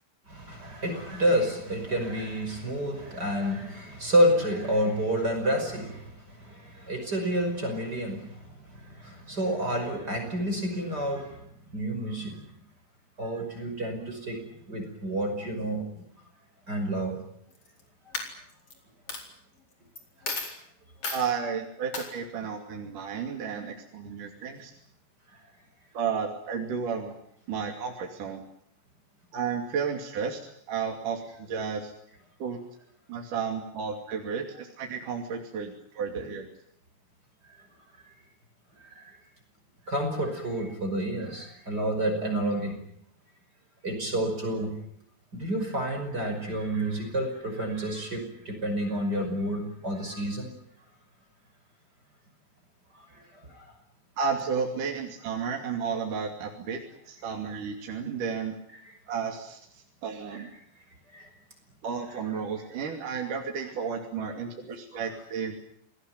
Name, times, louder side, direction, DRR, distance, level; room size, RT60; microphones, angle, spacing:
voice 1, 0.3-12.4 13.2-16.0 16.7-17.2 23.6-23.7 37.5-37.7 38.0-38.1 38.8-39.2 39.9-42.8 43.8-44.8 45.3-50.5 52.9-53.6 58.8-59.0 60.3-60.4 61.1-61.3 62.1-62.2, right 1 dB, 20° right, 5 dB, 5.7 m, -29 dB
Coin (dropping), 17.5-17.8 18.1-18.7 19.1-19.2 20.0-20.1 20.2-20.5 21.0-21.3 21.9-22.1, left 3 dB, 30° left, 4.9 m, -33 dB
voice 2, 21.1-24.7 25.9-27.2 27.5-28.4 29.3-30.4 30.7-31.9 32.4-32.6 33.1-36.5 54.2-56.8 57.1-58.6 59.1-59.6 60.0-60.5 61.8-65.6, right 6 dB, 45° right, 2 dB, 3.8 m, -32 dB
28.0 x 20.5 x 9.3 m, 0.71 s
omnidirectional pair, 5.5 m